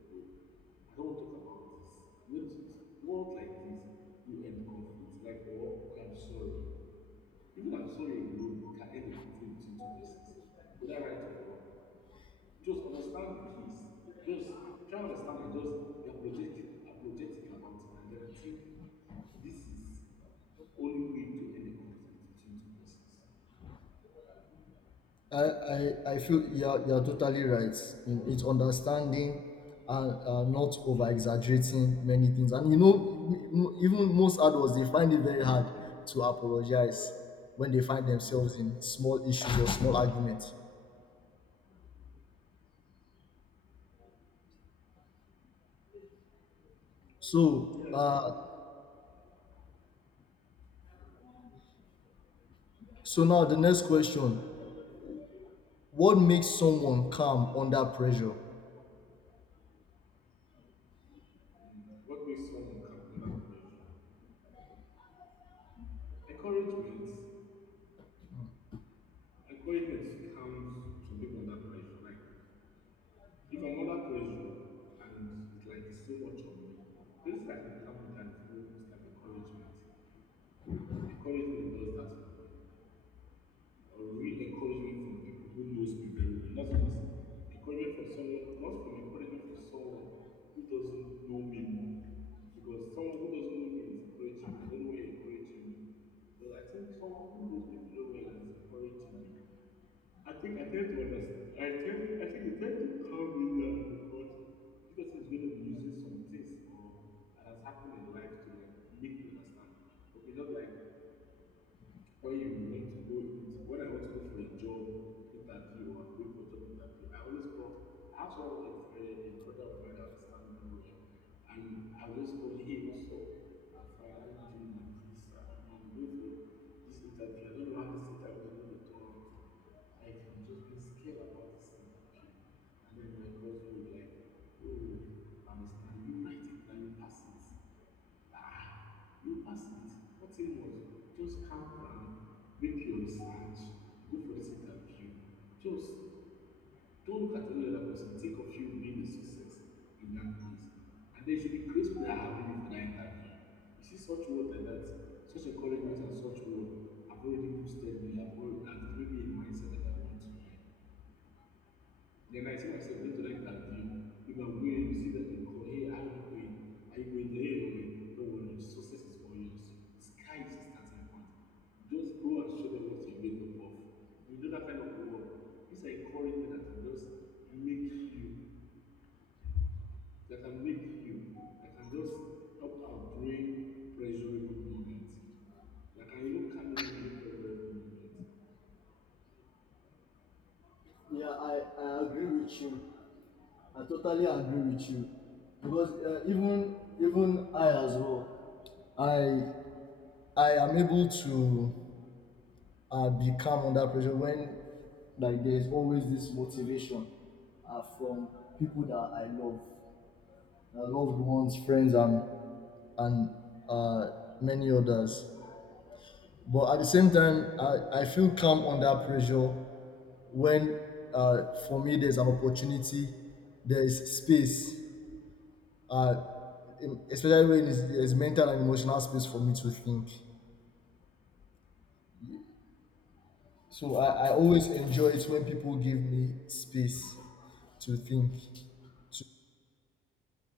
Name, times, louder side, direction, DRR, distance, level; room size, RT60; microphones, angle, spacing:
voice 1, 0.9-1.6 2.3-2.5 3.0-3.7 4.3-6.6 7.6-9.7 10.8-11.6 12.6-13.7 14.3-14.6 14.9-18.6 19.3-19.7 20.8-22.0 22.4-22.5 38.0-38.1 47.7-48.0 61.6-61.8 62.1-63.6 66.3-67.0 69.5-70.8 71.1-72.2 73.5-74.5 75.0-76.8 77.2-79.4 81.1-82.1 83.9-86.9 87.6-90.0 90.6-91.9 92.6-95.8 96.4-99.3 100.2-104.3 105.0-106.9 107.4-109.7 110.2-110.7 112.2-114.9 115.3-117.7 118.1-120.9 121.5-123.3 123.8-126.3 126.9-129.2 130.0-131.5 132.2-132.3 132.9-134.1 134.6-135.1 135.5-137.3 138.3-138.8 139.2-139.8 140.2-140.7 141.2-142.1 142.6-143.7 144.0-145.2 145.6-145.9 147.1-149.6 150.0-150.6 151.1-153.3 153.8-154.8 155.3-156.7 157.1-160.5 162.3-163.9 164.3-166.5 166.9-167.9 168.2-169.6 170.0-171.2 171.9-173.7 174.3-175.3 175.7-177.0 177.5-178.3 179.5-179.7 180.3-181.2 181.6-182.1 182.6-183.5 183.9-185.0 185.9-188.0, left 4 dB, 75° left, -3 dB, 2.4 m, -42 dB
voice 2, 9.8-10.1 14.2-14.3 19.1-19.2 23.6-23.8 24.2-24.3 25.3-29.4 29.9-37.1 37.6-40.5 47.2-48.3 51.3-51.4 53.0-55.5 55.9-58.4 63.3-63.4 64.6-64.7 65.8-65.9 68.3-68.5 80.7-81.2 94.5-94.6 124.4-124.5 186.8-186.9 191.1-192.8 193.7-195.1 195.6-198.3 199.0-199.5 200.4-201.8 202.9-204.6 205.2-207.1 207.6-209.6 210.7-212.2 213.0-213.4 213.6-214.2 214.4-216.1 216.5-219.6 220.3-220.8 221.1-223.1 223.6-224.8 225.9-226.3 226.8-230.2 232.2-232.5 233.7-237.5 237.8-238.5 239.1-239.2, left 6 dB, 30° left, 10 dB, 0.4 m, -29 dB
13.0 x 7.1 x 9.3 m, 2.5 s
cardioid pair, 110°, 17 cm